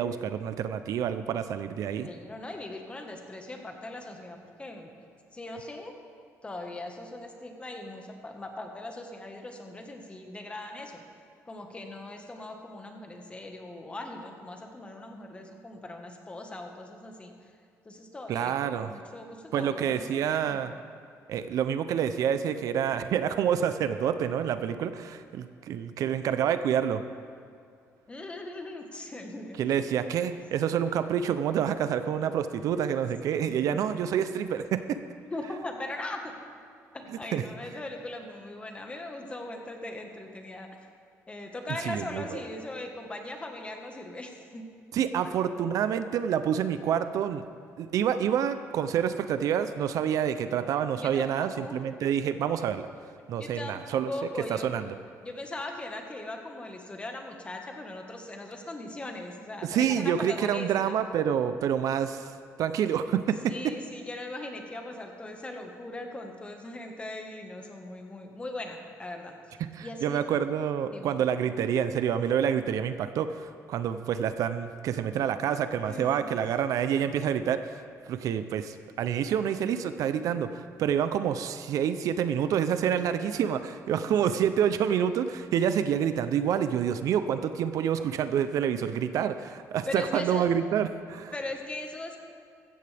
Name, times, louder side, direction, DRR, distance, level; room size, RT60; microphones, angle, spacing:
voice 1, 0.0-2.1 18.3-18.9 19.5-20.7 21.3-27.0 29.6-35.0 37.3-37.4 41.8-42.4 44.9-47.4 47.8-52.9 53.3-54.1 54.5-54.9 59.6-62.3 62.6-63.5 69.7-91.3, right 8 dB, 70° right, 11 dB, 0.6 m, -28 dB
voice 2, 2.0-4.9 5.3-5.9 6.4-11.0 11.5-17.3 17.8-20.6 28.1-29.6 33.4-33.8 35.3-36.3 36.9-40.7 41.3-44.7 45.2-45.3 51.0-51.7 53.4-54.7 55.2-60.9 63.4-69.4 69.8-70.2 70.9-71.1 75.9-76.2 84.1-84.2 89.9-90.4 91.3-92.2, left 2 dB, 20° left, 3 dB, 1.5 m, -40 dB
15.0 x 14.5 x 3.5 m, 2.3 s
cardioid pair, 125°, 6 cm